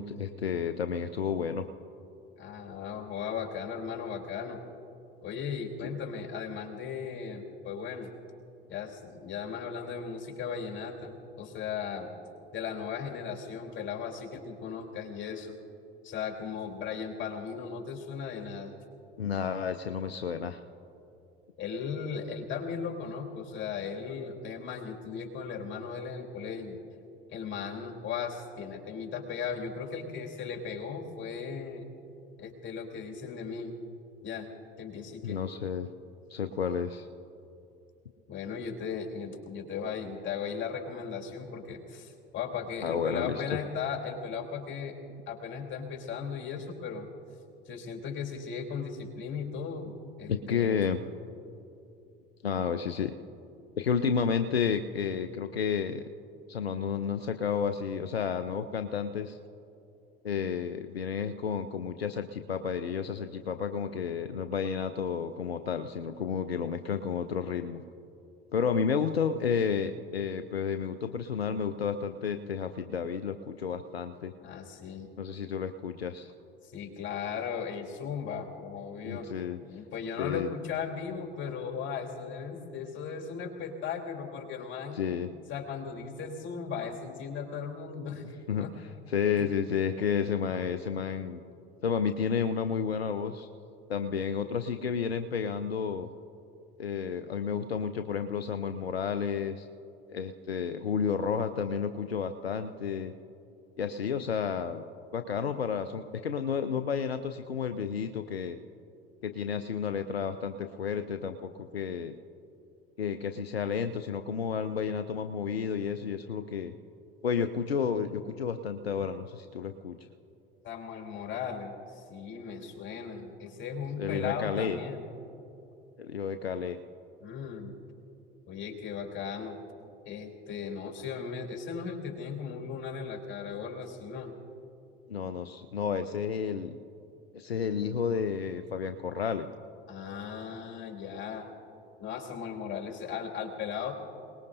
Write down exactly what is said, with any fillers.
este, también estuvo bueno. Ah, joda, bacano, hermano, bacano. Oye, y cuéntame, además de, pues bueno, ya, s- ya más hablando de música vallenata, o sea, de la nueva generación, pelados así que tú conozcas y eso, o sea, como Brian Palomino, no te suena de nada. Nada, ese no me suena. Él, él también lo conozco, o sea, él, es más, yo estudié con el hermano de él en el colegio. El man, Oas, tiene temitas pegados. Yo creo que el que se le pegó fue este, lo que dicen de mí. Ya, que empiece y que. No sé, sé cuál es. Bueno, yo te, yo, yo te, voy ahí- te hago ahí la recomendación porque, para que Ah, el bueno, pelado apenas listo. está, el pelado para que apenas está empezando y eso, pero yo siento que si sigue con disciplina y todo, Es este, que, ah, sí, sí. Es que últimamente eh, creo que, o sea, no, no, no han sacado así, o sea, nuevos cantantes eh, vienen es con, con mucha salchipapa, diría yo, o sea, salchipapa como que no es vallenato como tal, sino como que lo mezclan con otros ritmos. Pero a mí me gusta, eh, eh, pues de mi gusto personal, me gusta bastante este Jafid David, lo escucho bastante. así. No sé si tú lo escuchas. Sí, claro, el Zumba, obvio. Sí, Pues yo no lo sí, escuchaba en vivo, pero ah, eso debe, eso es un espectáculo, porque hermano, o sí. sea, cuando dice Zumba, eso enciende a todo el mundo. Sí, sí, sí, es que ese man, ese man, ese man, a mí tiene una muy buena voz. También otros sí que vienen pegando, eh, a mí me gusta mucho, por ejemplo, Samuel Morales, este, Julio Rojas también lo escucho bastante. Y así, o sea, bacano para, son, es que no, no, no es vallenato así como el viejito que, que tiene así una letra bastante fuerte, tampoco que, que, que así sea lento, sino como un vallenato más movido y eso, y eso es lo que, pues yo escucho, yo escucho bastante ahora, no sé si tú lo escuchas. Samuel Morales, sí, me suena. Ese es un El hijo de pelado Calé, también. el hijo de Calé. Mm, oye, qué bacano. Este, no, sí, a mí me- ese no es el que tiene como un lunar en la cara o algo así, ¿no? No, no, s- no, ese es el, ese es el hijo de Fabián Corrales. Ah, ya. No, a Samuel Morales, al, al pelado.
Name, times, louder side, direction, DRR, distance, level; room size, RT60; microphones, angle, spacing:
voice 1, 0.0-1.7 19.2-20.6 35.2-35.9 36.3-37.1 42.8-43.4 50.3-51.0 52.4-53.1 53.8-56.0 56.5-59.4 60.2-67.8 68.5-74.3 75.2-76.3 79.0-79.6 80.2-80.5 84.9-85.3 88.5-88.7 89.1-91.4 91.8-93.5 93.9-96.1 96.8-99.7 100.1-103.1 103.8-104.8 105.1-108.6 109.2-112.1 113.0-116.7 117.2-120.0 124.0-124.8 126.0-126.8 135.1-136.8 137.3-139.5, left 7 dB, 90° left, 9 dB, 0.5 m, -31 dB
voice 2, 2.4-4.6 5.2-8.1 8.7-12.1 12.5-15.5 16.0-18.8 21.6-26.8 27.3-31.9 32.4-33.7 34.2-34.5 34.8-35.4 38.3-44.9 45.3-47.1 47.6-49.9 50.2-50.9 74.4-75.1 76.6-79.3 79.6-85.0 85.5-88.2 88.6-88.7 89.3-89.5 120.6-125.1 127.2-127.7 128.5-129.6 130.0-134.3 139.9-141.5 142.0-143.9, left 6 dB, 40° left, 0 dB, 3.4 m, -37 dB
27.5 x 19.5 x 2.7 m, 2.8 s
figure-of-eight pair, 65°, 30 cm